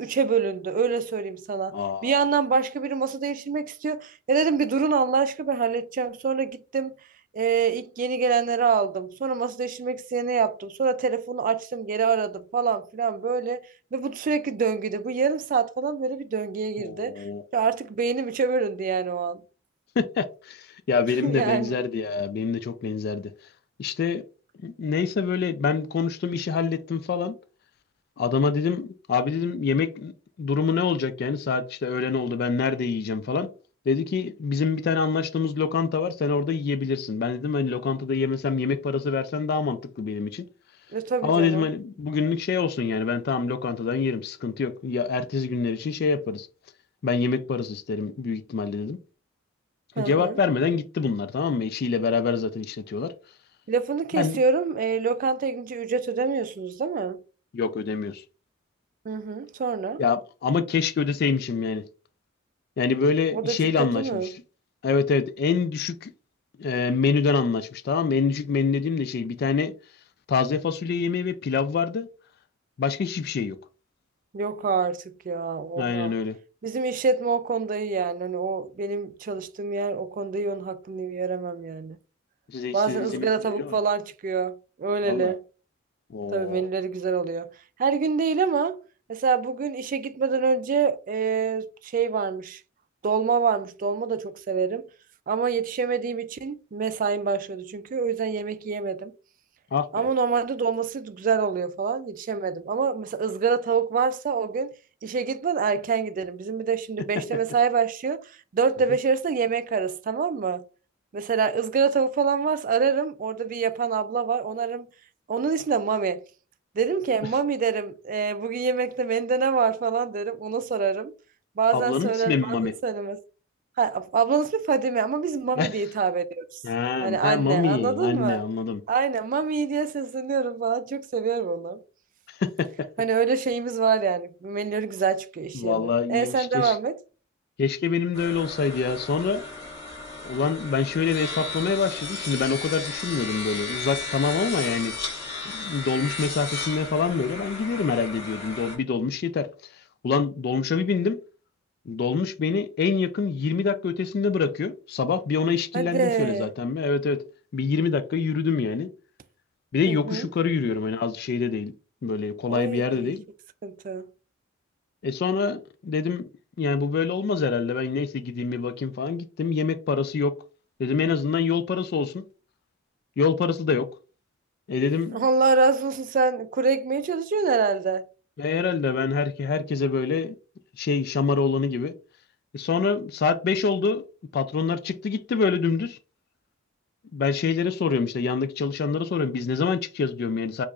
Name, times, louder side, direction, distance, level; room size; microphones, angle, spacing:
voice 1, 0.0-6.9 7.3-13.6 13.9-17.2 17.5-19.4 21.2-21.8 40.9-41.7 50.0-50.4 53.7-57.2 59.1-60.0 63.3-64.3 74.3-76.1 76.6-82.0 82.7-85.4 86.3-87.5 87.8-88.8 89.1-92.6 93.0-94.9 95.3-99.1 99.9-104.7 105.0-108.2 108.5-110.6 111.1-114.9 115.3-116.2 116.8-121.1 121.6-122.6 122.8-123.2 123.8-126.6 127.0-128.4 128.9-131.8 133.0-136.9 155.7-156.5 159.9-160.3 162.5-163.1 163.6-164.1 175.1-178.1, right 5 dB, 45° right, 0.3 m, -25 dB
voice 2, 1.7-2.2 16.8-17.4 20.0-23.3 23.8-24.2 24.6-27.3 28.2-30.1 30.4-33.5 33.9-40.5 41.2-46.5 47.0-49.0 50.0-53.1 54.1-54.4 57.5-58.2 60.0-61.8 62.8-64.3 64.8-66.1 66.6-69.7 70.3-72.1 72.8-73.6 75.8-76.4 82.5-83.8 85.0-85.3 86.1-86.6 99.7-100.1 121.7-122.7 125.6-125.7 126.6-128.8 132.4-132.7 135.5-136.8 137.6-139.4 140.2-145.0 145.5-149.5 150.0-151.2 151.9-157.2 157.5-158.9 159.7-161.7 162.0-163.2 165.0-166.2 166.6-170.4 170.8-172.3 173.2-173.9 174.7-175.3 178.4-180.3 180.8-181.9 182.5-184.0 184.3-186.0 187.1-190.7, left 5 dB, 50° left, 0.3 m, -25 dB
sound 1, 138.1-148.8, left 3 dB, 35° left, 1.2 m, -34 dB
4.6 x 2.4 x 2.4 m
head